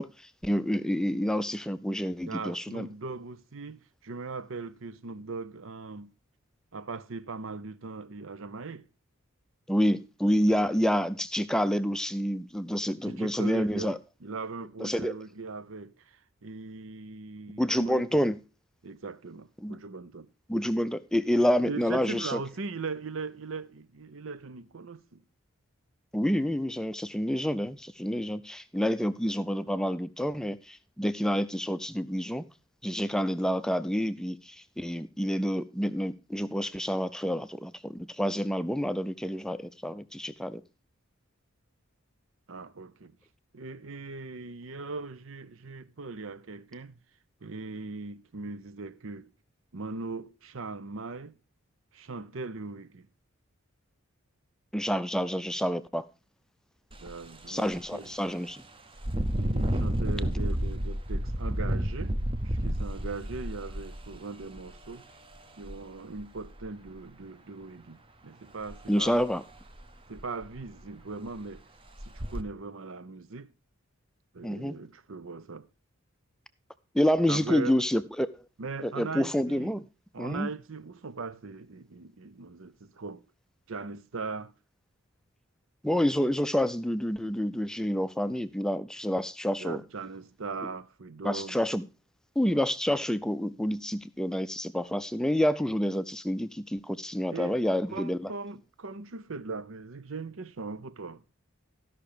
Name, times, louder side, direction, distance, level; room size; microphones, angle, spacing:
voice 1, 0.0-2.9 9.7-14.0 14.8-15.1 17.6-18.4 19.6-19.8 20.5-22.4 26.1-32.5 32.8-40.6 54.7-56.0 57.5-58.6 68.9-69.4 74.4-74.8 76.9-78.3 78.8-79.8 80.2-80.5 85.8-89.8 91.2-91.8 92.4-98.3, equal, 5° left, 0.4 m, -28 dB
voice 2, 2.3-6.1 6.7-8.9 13.0-18.2 18.8-20.3 21.6-25.2 42.5-43.2 43.5-47.0 47.4-49.3 49.7-51.4 51.9-53.1 57.0-58.1 59.3-62.2 62.4-65.0 65.6-69.2 70.1-71.7 72.0-73.5 74.3-75.7 77.3-77.7 78.6-79.7 80.1-83.2 83.7-84.5 89.6-91.6 97.3-97.6 97.9-101.2, right 4 dB, 70° right, 0.7 m, -39 dB
Engine, 56.9-57.1 57.6-57.7 59.0-64.8 65.6-65.7 66.2-66.9 68.7-68.8 69.2-69.3 69.8-69.9 70.2-70.7 71.3-71.4 72.0-72.4, equal, 25° right, 0.8 m, -30 dB
14.0 x 5.9 x 5.0 m
head